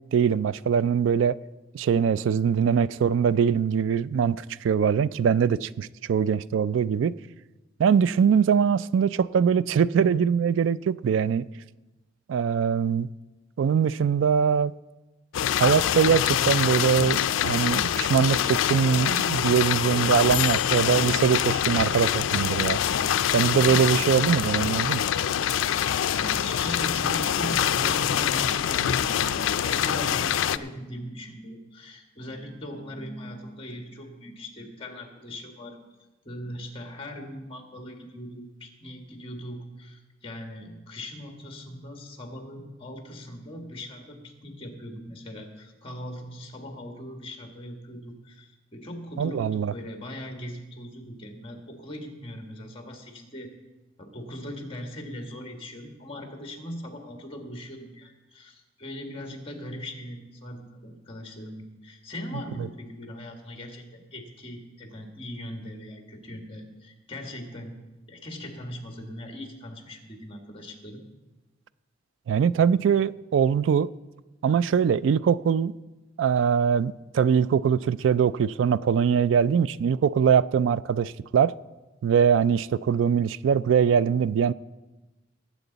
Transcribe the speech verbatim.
değilim. Başkalarının böyle şeyine, sözünü dinlemek zorunda değilim gibi bir mantık çıkıyor bazen, ki bende de çıkmıştı, çoğu gençte olduğu gibi. Yani düşündüğüm zaman aslında çok da böyle triplere girmeye gerek yoktu yani. Ee, onun dışında hayatta gerçekten böyle hani pişmanlık çektiğim diyebileceğim bir alan yaptı. O da lisede çektiğim arkadaş hakkındır ya. Senin de böyle bir şey oldu mu? Böyle oldu mu? Diye düşünüyorum. Özellikle onlar benim hayatımda yeri çok büyük. İşte bir tane arkadaşım var. İşte her gün mangala gidiyorduk, pikniğe gidiyorduk. Yani kışın ortasında sabahın altısında dışarıda piknik yapıyorduk mesela. Kahvaltımızı sabah altıda dışarıda yapıyorduk. Ve çok Allah kuduruyorduk Allah. böyle. Bayağı gezip tozuyorduk yani. Ben okula gitmiyorum mesela. Sabah sekizde, dokuzdaki derse bile zor yetişiyorum. Ama arkadaşımla sabah altıda buluşuyordum yani. Öyle birazcık da garip şeylerimiz var arkadaşlarımla. Senin var mıydı Evet. peki bir hayatına gerçekten etki eden, iyi yönde veya kötü yönde, gerçekten ya keşke tanışmasaydım ya iyi ki tanışmışım dediğin arkadaşlıkların? Yani tabii ki oldu, ama şöyle ilkokul, eee tabii ilkokulu Türkiye'de okuyup sonra Polonya'ya geldiğim için ilkokulda yaptığım arkadaşlıklar ve hani işte kurduğum ilişkiler buraya geldiğimde bir an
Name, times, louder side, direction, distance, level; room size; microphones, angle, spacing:
voice 1, 0.1-1.4 1.7-7.1 7.8-11.5 12.3-13.1 13.6-14.7 15.6-22.8 23.3-25.0 49.2-49.7 72.3-73.9 74.4-75.7 76.2-81.5 82.0-84.5, right 7 dB, 70° right, 0.3 m, -22 dB
sound 1, 15.3-30.6, left 9 dB, 85° left, 0.4 m, -25 dB
voice 2, 25.6-35.8 36.2-53.5 54.0-67.7 68.1-71.0, left 1 dB, 30° left, 1.7 m, -40 dB
18.5 x 8.2 x 4.0 m
head